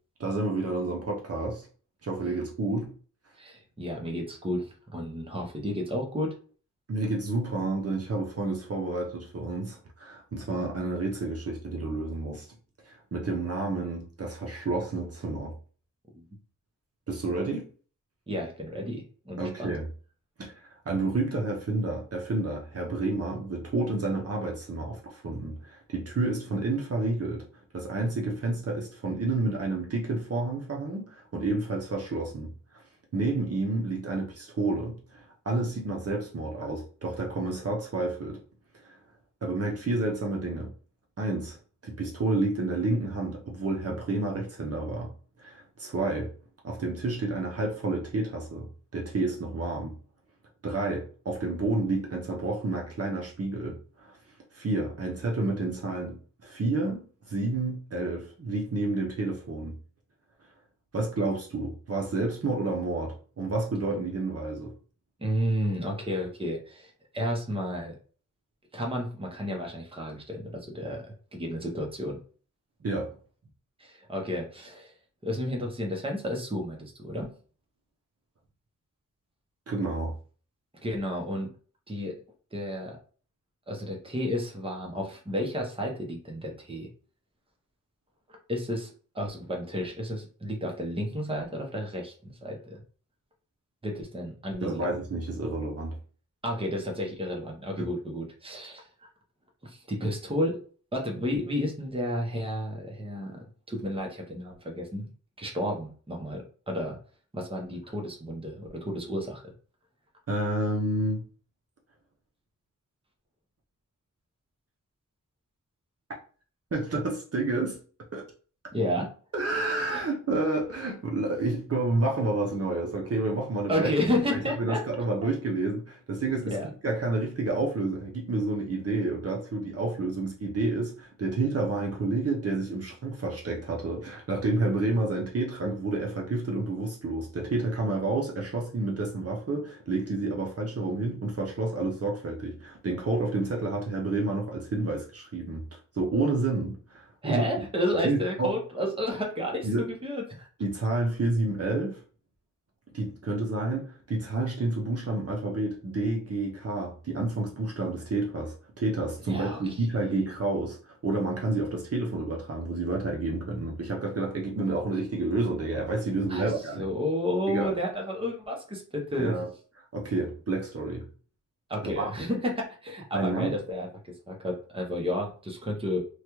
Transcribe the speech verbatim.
Da sind wir wieder in unserem Podcast. Ich hoffe, dir geht's gut. Ja, mir geht's gut und hoffe, dir geht's auch gut. Mir geht's super, denn ich habe Folgendes vorbereitet für uns. Und zwar eine Rätselgeschichte, die du lösen musst. Mit dem Namen Das verschlossene Zimmer. Bist du ready? Ja, ich bin ready und gespannt. Okay. Ein berühmter Erfinder, Erfinder, Herr Bremer, wird tot in seinem Arbeitszimmer aufgefunden. Die Tür ist von innen verriegelt. Das einzige Fenster ist von innen mit einem dicken Vorhang verhangen und ebenfalls verschlossen. Neben ihm liegt eine Pistole. Alles sieht nach Selbstmord aus, doch der Kommissar zweifelt. Er bemerkt vier seltsame Dinge. eins. Die Pistole liegt in der linken Hand, obwohl Herr Bremer Rechtshänder war. zwei. Auf dem Tisch steht eine halbvolle Teetasse. Der Tee ist noch warm. drei. Auf dem Boden liegt ein zerbrochener kleiner Spiegel. vier. Ein Zettel mit den Zahlen vier, sieben, elf liegt neben dem Telefon. Was glaubst du? War es Selbstmord oder Mord? Und was bedeuten die Hinweise? Mm, okay, okay. Erstmal kann man, man kann ja wahrscheinlich Fragen stellen, also der gegebenen Situation. Ja. Okay. Das würde mich interessieren. Das Fenster ist zu, meintest du, oder? Genau. Genau, und die, der, also der Tee ist warm. Auf welcher Seite liegt denn der Tee? Ist es, also beim Tisch, ist es, liegt er auf der linken Seite oder auf der rechten Seite? Wird es denn Das angesiedelt? weiß ich nicht, ist irrelevant. Ah, okay, das ist tatsächlich irrelevant. Okay, gut, gut, gut. Die Pistole, warte, wie, wie ist denn der Herr, Herr, tut mir leid, ich habe den Namen vergessen, gestorben nochmal? Oder was war die Todeswunde oder Todesursache? Ähm, das Ding ist, Ja, äh, ich komm, machen mal was Neues, okay? Wir machen mal eine okay. Schätzung. Ich habe mir das gerade nochmal durchgelesen. Das Ding ist, es Ja. gibt gar keine richtige Auflösung. Er gibt mir so eine Idee und dazu die Auflösungsidee ist, der Täter war ein Kollege, der sich im Schrank versteckt hatte. Nachdem Herr Bremer seinen Tee trank, wurde er vergiftet und bewusstlos. Der Täter kam heraus, erschoss ihn mit dessen Waffe, legte sie aber falsch herum hin und verschloss alles sorgfältig. Den Code auf dem Zettel hatte Herr Bremer noch als Hinweis geschrieben. So ohne Sinn. Und Hä? Das heißt, der Code was, hat gar nichts diese, zugeführt. die Zahlen vier, sieben, elf, die könnte sein, die Zahlen stehen für Buchstaben im Alphabet D, G, K, die Anfangsbuchstaben des Täters, Täters zum Ja, Beispiel Dieter G. okay. Kraus. Oder man kann sie auf das Telefon übertragen, wo sie weiter ergeben könnten. Ich habe gerade gedacht, er gibt mir auch eine richtige Lösung, Digga. Er weiß die Lösung Ach selber gar nicht. so, Egal. der hat einfach irgendwas gespittet. Ja. Okay, Black Story. Okay. Aber Ein geil, Mann, dass der einfach gesagt hat, einfach, ja, das könnte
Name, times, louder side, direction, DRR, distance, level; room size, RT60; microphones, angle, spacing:
voice 1, 0.2-1.7 2.0-2.9 6.9-12.5 12.8-15.5 17.1-17.6 19.4-19.9 20.4-27.5 27.7-32.8 33.1-38.4 38.8-39.0 39.4-40.7 41.2-41.6 41.8-45.1 45.4-46.3 46.6-49.9 50.6-54.1 54.5-57.0 57.3-59.7 60.9-64.7 72.8-73.1 79.7-80.1 94.6-96.0 97.8-97.9 110.3-111.2 116.7-117.8 118.1-118.2 119.3-123.9 124.3-126.6 126.8-147.5 148.0-148.5 149.6-149.9 150.6-152.0 152.9-166.9 167.5-167.7 169.2-169.5 169.9-171.1 171.8-172.1 173.1-173.5, right 2 dB, 50° right, 0 dB, 0.7 m, -30 dB
voice 2, 3.4-6.3 16.1-16.2 18.3-19.7 65.2-68.0 68.7-72.2 73.8-74.9 75.2-77.3 80.8-81.5 81.9-82.1 82.5-83.0 83.7-86.9 88.5-92.8 93.8-95.0 96.4-98.9 99.6-100.6 100.9-103.4 103.7-105.1 105.4-107.0 107.3-109.4 118.7-119.1 119.9-120.0 123.7-124.8 126.5-126.6 147.2-150.5 159.3-159.6 160.0-160.2 166.3-166.5 166.8-169.3 171.7-173.9 174.3-176.0, equal, 15° right, 1 dB, 0.8 m, -31 dB
3.1 x 2.2 x 3.0 m, 0.40 s
wide cardioid pair, 110°, 31 cm